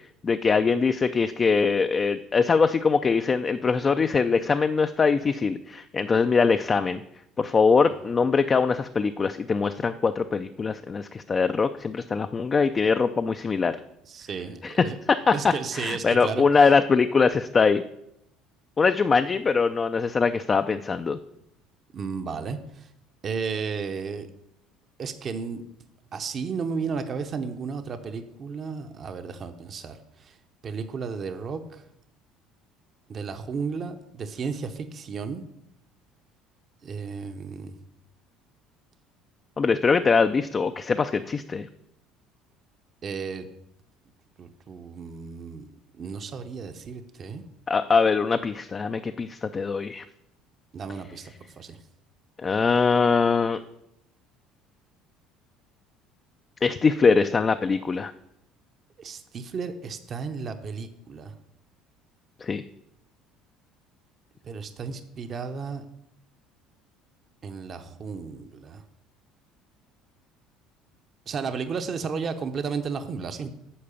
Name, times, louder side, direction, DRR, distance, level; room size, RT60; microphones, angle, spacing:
voice 1, 0.2-7.0 7.4-13.8 14.6-17.8 18.8-21.2 39.6-41.7 47.7-50.0 52.4-53.6 56.6-58.1 62.4-62.6, left 5 dB, 25° left, 8 dB, 0.4 m, -22 dB
voice 2, 14.1-15.0 15.3-16.4 21.9-22.9 23.2-24.3 25.0-25.6 26.1-30.4 30.6-31.8 33.1-35.4 36.8-37.7 43.0-43.5 44.4-45.7 46.0-47.4 50.7-51.8 59.0-61.3 64.4-65.8 67.4-68.8 71.3-73.5, right 5 dB, 40° right, 8 dB, 0.7 m, -33 dB
8.5 x 4.8 x 6.9 m, 0.80 s
cardioid pair, 115°, 0 cm